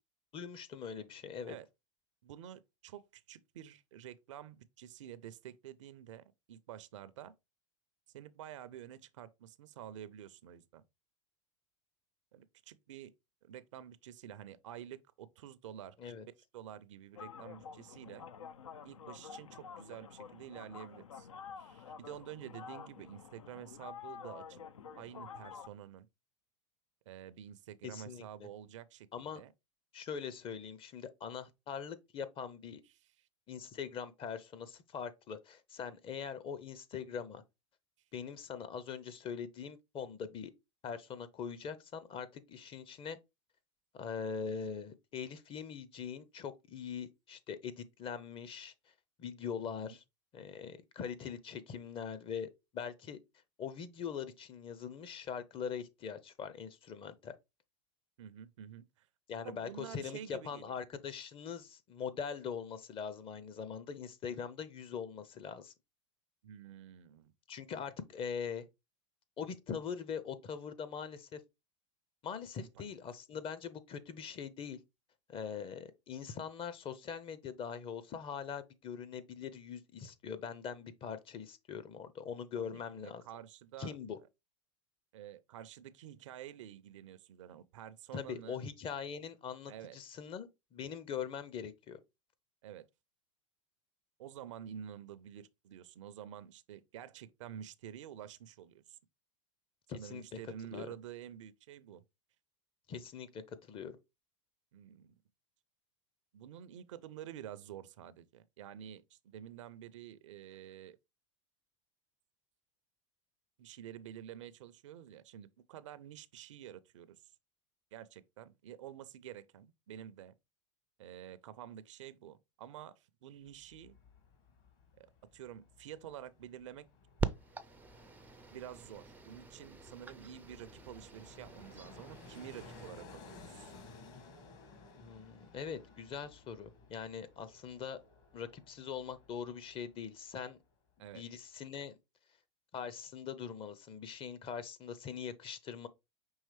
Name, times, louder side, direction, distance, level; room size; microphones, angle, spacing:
voice 1, 0.3-1.5 16.0-16.3 27.8-28.2 29.1-29.4 29.9-32.8 33.5-37.4 38.1-40.5 40.8-43.2 43.9-48.7 49.2-50.0 50.3-53.2 53.6-57.4 59.3-65.7 67.5-68.7 69.4-71.4 72.2-74.8 75.3-83.2 83.8-84.2 88.1-92.0 99.9-100.2 100.7-100.9 102.9-104.0 135.0-138.0 138.3-140.6 141.1-141.9 142.7-145.9, left 7 dB, 35° left, 0.6 m, -42 dB
voice 2, 2.2-7.3 8.1-10.8 12.3-13.1 13.4-16.1 16.5-18.3 18.8-21.3 21.6-24.6 25.0-26.1 27.1-29.5 33.0-33.1 49.8-50.0 58.2-59.1 59.4-60.7 66.4-67.3 72.6-72.8 82.6-84.0 85.1-88.7 89.7-90.0 92.6-92.9 94.2-99.0 99.9-102.0 104.7-105.1 106.3-111.0 113.6-117.2 117.9-120.3 121.0-124.0 125.0-125.1 125.3-126.9 128.5-133.7 141.0-141.2, right 10 dB, 70° right, 0.5 m, -49 dB
sound 1, 17.1-25.7, left 7 dB, 85° left, 0.5 m, -49 dB
Fixed-wing aircraft airplane, 123.4-140.4 140.7-140.8, left 3 dB, 50° left, 1.8 m, -57 dB
sound 2, 127.2-132.9, right 4 dB, 10° right, 0.4 m, -43 dB
5.5 x 3.0 x 3.2 m
hypercardioid pair, 95°, 16 cm